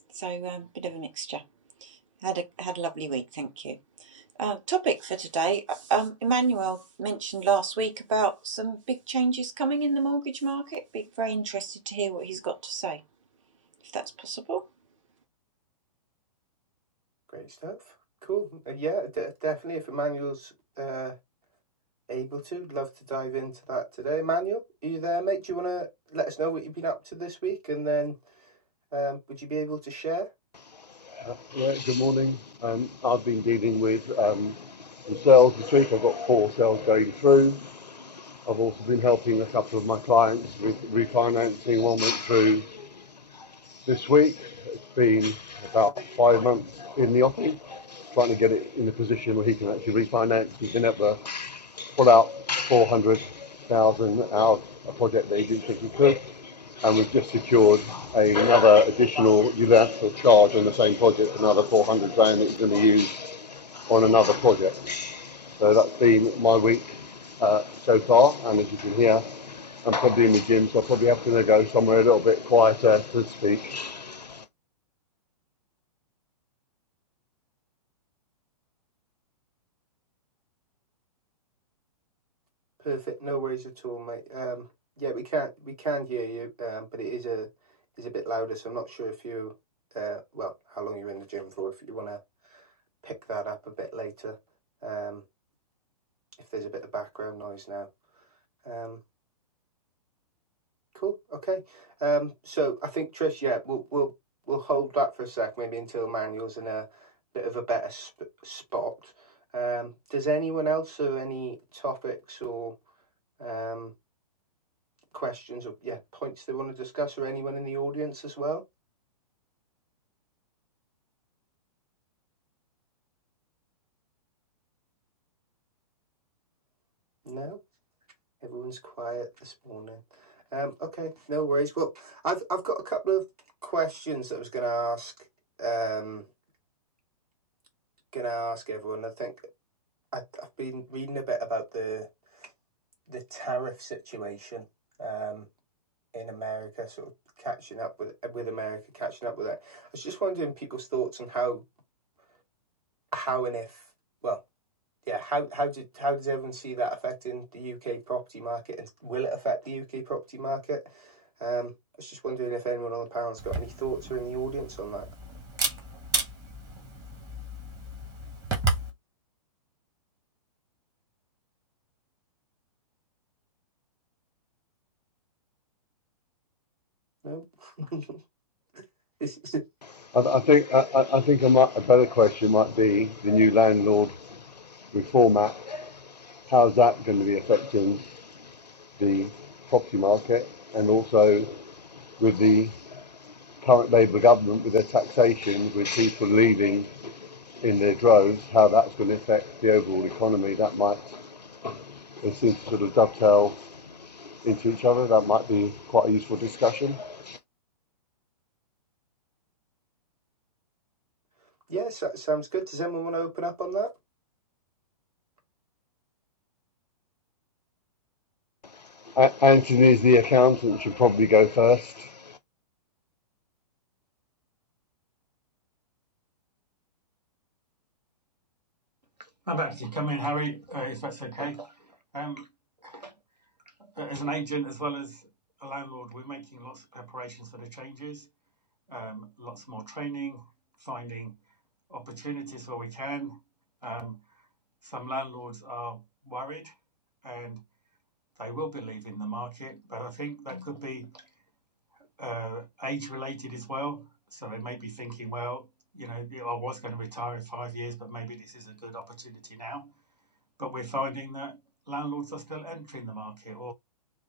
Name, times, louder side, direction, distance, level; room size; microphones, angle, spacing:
voice 1, 0.1-1.4 1.8-2.0 2.2-13.0 13.9-14.6, right 4 dB, 50° right, 1.0 m, -29 dB
voice 2, 17.3-17.8 18.2-21.1 22.1-28.1 28.9-30.3 82.8-84.7 85.0-87.5 88.0-89.5 89.9-92.2 92.5-92.6 93.0-94.4 94.8-95.2 96.5-97.9 98.7-99.0 100.9-104.1 104.5-107.1 107.3-108.1 108.4-109.1 109.5-112.7 113.4-113.9 115.1-118.6 127.3-127.6 128.4-133.2 133.6-135.1 135.6-136.3 138.1-139.3 140.1-142.1 142.4-142.5 143.1-144.6 145.0-145.5 146.1-147.1 147.4-151.6 153.1-153.8 154.2-154.4 155.1-161.7 162.0-165.1 177.2-178.1 178.7-178.8 211.7-213.9, right 3 dB, 70° right, 1.8 m, -32 dB
voice 3, 31.1-43.1 43.3-43.5 43.9-74.4 180.2-184.6 184.9-188.5 189.0-193.3 193.6-207.4 219.1-222.4, left 4 dB, 85° left, 0.5 m, -22 dB
Camera, 163.4-168.9, right 3 dB, 15° right, 0.8 m, -33 dB
voice 4, 229.2-232.5 232.8-233.2 233.8-235.3 235.6-238.3 238.9-240.5 240.8-241.4 241.9-243.4 243.8-244.2 244.8-246.8 247.2-247.6 248.4-251.3 252.2-255.7 255.9-259.9 260.6-261.6 261.9-263.7, right 2 dB, 90° right, 0.9 m, -36 dB
3.2 x 2.5 x 4.1 m
figure-of-eight pair, 115°, 21 cm